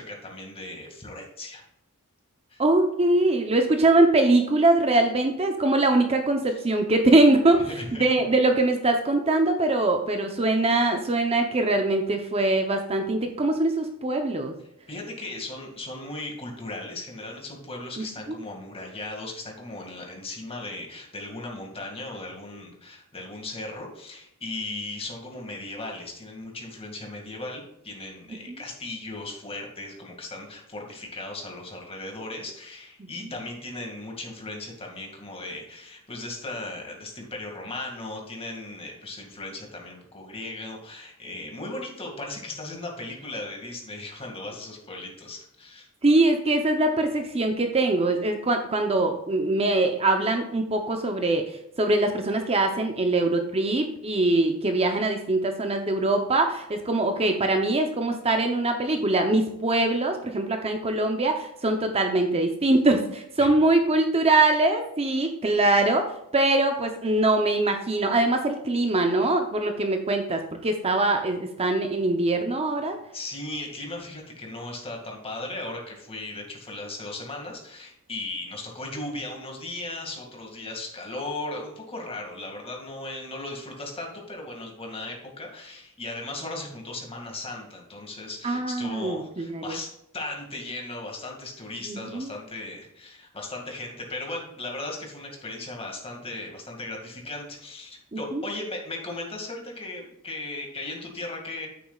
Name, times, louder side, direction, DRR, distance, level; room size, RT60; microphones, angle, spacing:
voice 1, 0.0-1.6 2.5-2.6 7.8-8.1 14.9-45.9 63.4-63.5 73.1-101.7, left 2 dB, 25° left, 1 dB, 2.2 m, -37 dB
voice 2, 2.6-7.6 7.9-14.5 18.0-18.1 46.0-66.1 66.3-73.0 88.4-89.8 91.8-92.3 98.1-98.4, right 2 dB, 30° right, 5 dB, 0.8 m, -23 dB
10.0 x 8.3 x 2.4 m, 0.79 s
head